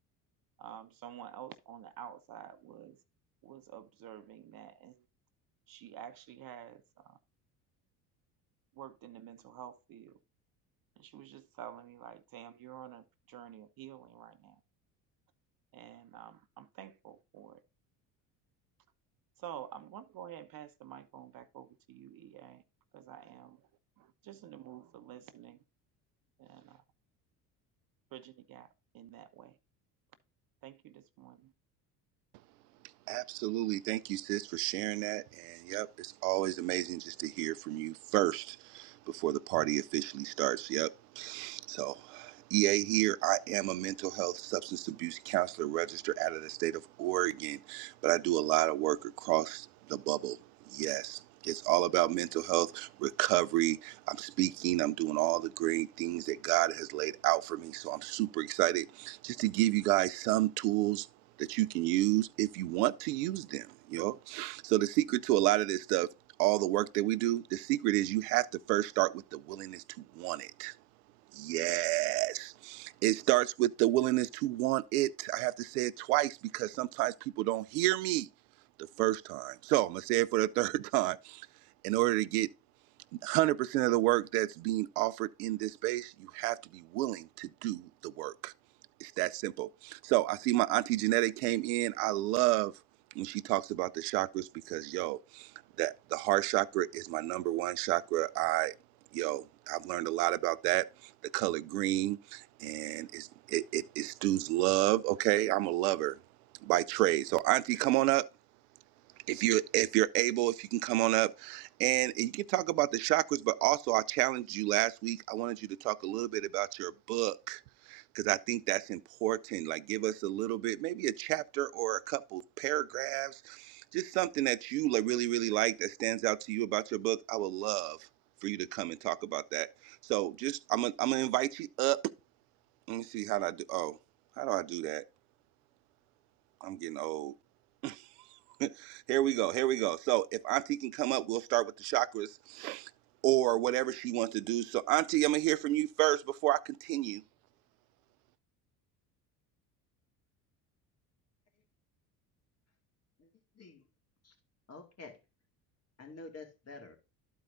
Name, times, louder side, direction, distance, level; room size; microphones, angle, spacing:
voice 1, 0.6-3.0 3.4-5.0 5.7-7.2 8.8-10.2 11.0-14.6 15.7-17.6 19.4-22.6 22.9-23.6 24.0-25.6 26.4-26.8 28.1-28.7 28.9-29.6 30.6-31.5, right 11 dB, 50° right, 0.9 m, -49 dB
voice 2, 33.1-50.4 50.6-61.1 61.4-66.1 66.4-70.7 71.3-78.3 78.8-81.5 81.8-82.5 83.2-88.5 89.0-92.7 93.2-95.5 95.8-98.7 99.1-106.2 106.6-108.3 109.3-117.6 117.9-128.0 128.4-132.1 132.9-134.0 134.4-135.0 136.6-137.3 137.8-138.0 138.6-142.9 143.2-147.2, right 17 dB, 80° right, 0.6 m, -30 dB
voice 3, 153.2-153.9 154.2-154.4 154.7-155.2 156.0-157.0, left 3 dB, 35° left, 2.2 m, -49 dB
13.0 x 4.6 x 2.6 m
hypercardioid pair, 75°, 45 cm